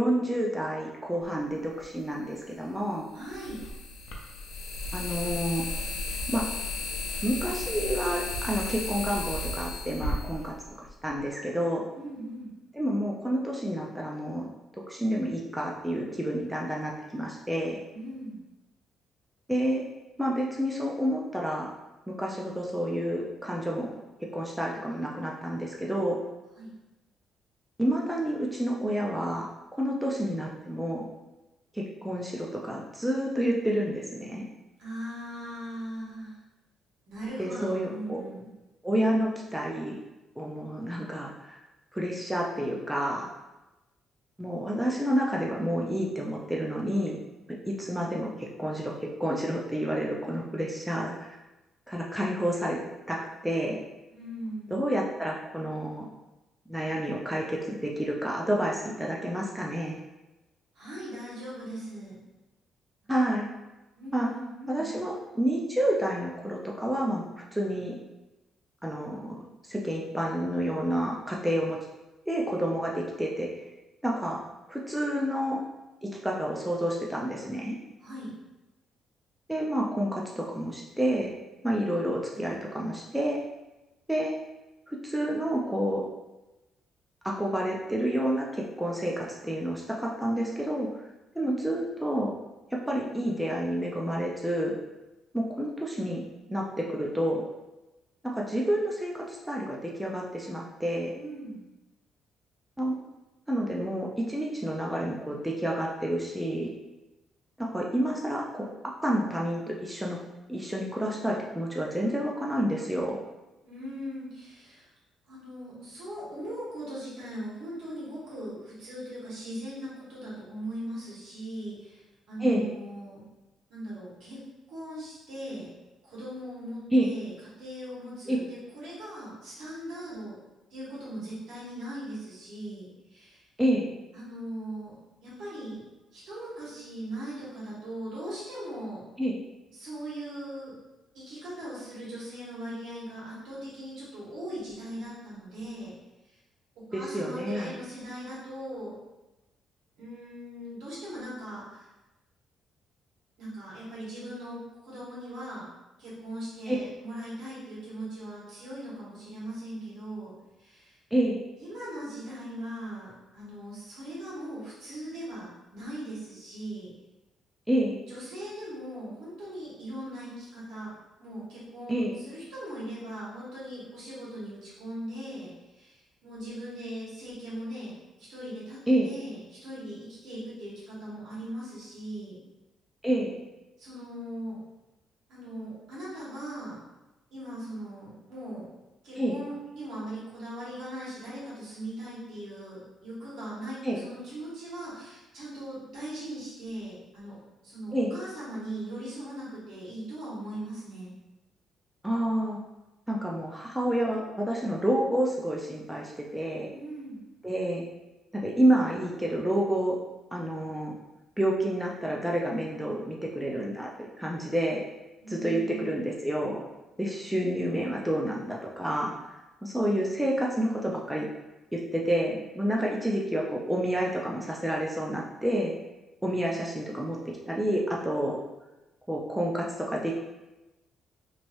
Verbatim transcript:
よんじゅうだいこう半で独身なんですけども、はい、あのまあ昔はあの結婚願望とかあって、まあ、婚活とかしたんですけど、でももうこの年になったらもう独身でもいいかっていう気分にだんだんなってきまして、で、まあ、別にそう思ったら昔ほどそういう感情も結婚したいとかもなくなったんですけど、いまだにうちの親はこの年になっても結婚しろとかずっと言ってるんですね。あー、なるほど。で、そういう親の期待をもうなんかプレッシャーっていうか、もう私の中ではもういいって思ってるのに、いつまでも結婚しろ結婚しろって言われるこのプレッシャーから解放されたくて、どうやったらこの悩みを解決できるかアドバイスいただけますかね。はい、大丈夫です。はい。まあ、私もにじゅうだいの頃とかは、まあ、普通にあの世間一般のような家庭を持って子供ができてて、なんか普通の生き方を想像してたんですね。はい。で、まあ婚活とかもして、まあいろいろお付き合いとかもして、で、普通のこう憧れてるような結婚生活っていうのをしたかったんですけど、でもずっとやっぱりいい出会いに恵まれず、もうこの年になってくると、なんか自分の生活スタイルが出来上がってしまって、あなのでもう一日の流れもこう出来上がってるし、なんか今更こう赤の他人と一緒の一緒に暮らしたいって気持ちが全然湧かないんですよ。うん、あのそう思うこと自体は本当にごく普通というか自然なことだと思いますし、あええ、のなんだろう、結婚して子供を持っええ、て家庭を持つえで、これがスタンダードっていうことも絶対にないですし、ええ、あのやっぱり一昔前とかだとどうしてもええ、そういう生き方をする女性の割合が圧倒的にちょっと多い時代だったので、おですよ母様ぐらいのね。世代だと、うーん、どうしてもなんか、なんかやっぱり自分の子供には結婚しえ、てもらいたいっていう気持ちは強いのかもしれませんけど、ええ、今の時代は、あの、それがもう普通ではないですし、ええ、女性でも本当にいろんな生き方、もう結婚すええ、る人もいれば、本当にお仕事に打ち込んで、もう自分で生計もね、一人で立てええ、て、一人で生きていくっていう生き方もありますし、ええ、その、あの、あなたが今その、もう結ええ、婚にもあまりこだわりがないし、誰かと住みたいっていう欲がないっていうそええ、の気持ちはちゃんと大事にして、あの、そのお母ええ、様に寄り添わなくていいとは思いますね。ああ、なんかもう母親は私の老後をすごい心配してて、うん。で、なんか今はいいけど老後、あの、病気になったら誰が面倒を見てくれるんだっていう感じでずっと言ってくるんですよ。で、収入面はどうなんだとか、そういう生活のことばっかり言ってて、もうなんか一時期はこうお見合いとかもさせられそうになって、お見合い写真とか持ってきたり、あと、こう婚活とかで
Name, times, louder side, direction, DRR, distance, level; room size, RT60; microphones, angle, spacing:
voice 1, 0.0-3.1 4.9-5.6 6.3-6.5 7.2-10.5 11.0-11.9 12.7-14.5 14.9-17.8 19.5-19.8 20.2-21.7 22.2-24.0 24.3-26.2 27.8-31.1 31.7-34.4 37.4-38.2 38.8-40.0 40.4-41.6 41.9-43.3 44.4-47.2 47.7-48.9 49.2-51.4 51.9-52.8 53.1-53.8 54.7-56.1 56.7-60.0 63.1-63.5 64.1-64.3 64.7-67.2 67.5-68.0 68.8-71.8 72.3-73.6 74.0-74.4 74.7-75.6 76.0-77.8 79.5-81.3 81.6-83.4 84.1-84.4 84.9-86.1 87.2-90.9 91.3-92.3 92.7-94.7 95.3-96.2 96.5-97.4 98.2-101.2 102.8-103.0 103.5-106.7 107.6-108.7 109.0-110.2 110.5-113.2 122.4-122.7 126.9-127.1 128.3-128.4 133.6-133.9 139.2-139.4 146.9-147.7 156.7-156.8 161.1-161.4 167.7-168.0 171.9-172.2 178.9-179.1 183.0-183.3 189.2-189.4 193.8-194.0 197.9-198.1 202.0-202.6 203.1-206.7 207.4-207.8 208.4-210.0 210.3-210.9 211.4-214.8 215.3-216.6 217.0-219.1 219.6-221.3 221.7-225.7 226.2-228.4 229.1-230.1, equal, 5° right, -3 dB, 0.3 m, -29 dB
sound 1, 1.8-1.9 3.3-11.2, left 2 dB, 75° left, 0.5 m, -34 dB
voice 2, 3.1-3.6 11.9-12.5 17.9-18.4 26.6-26.7 34.8-36.4 37.1-38.5 54.1-54.8 60.7-62.2 64.0-65.0 78.0-78.3 101.1-101.6 113.6-114.9 115.3-122.0 122.3-123.2 123.7-124.4 124.7-125.7 126.0-127.3 127.6-130.3 130.7-133.4 134.1-134.9 135.2-135.8 136.1-139.0 139.7-140.8 141.1-145.9 146.7-148.9 150.0-151.8 153.4-155.7 156.0-160.9 161.6-166.9 168.0-170.9 171.2-182.4 183.8-184.6 185.3-186.8 187.3-188.7 189.0-197.4 197.6-201.1 206.7-207.2 215.2-216.0, right 1 dB, 70° right, -7 dB, 1.5 m, -39 dB
3.0 x 3.0 x 2.6 m, 1.0 s
cardioid pair, 155°, 0 cm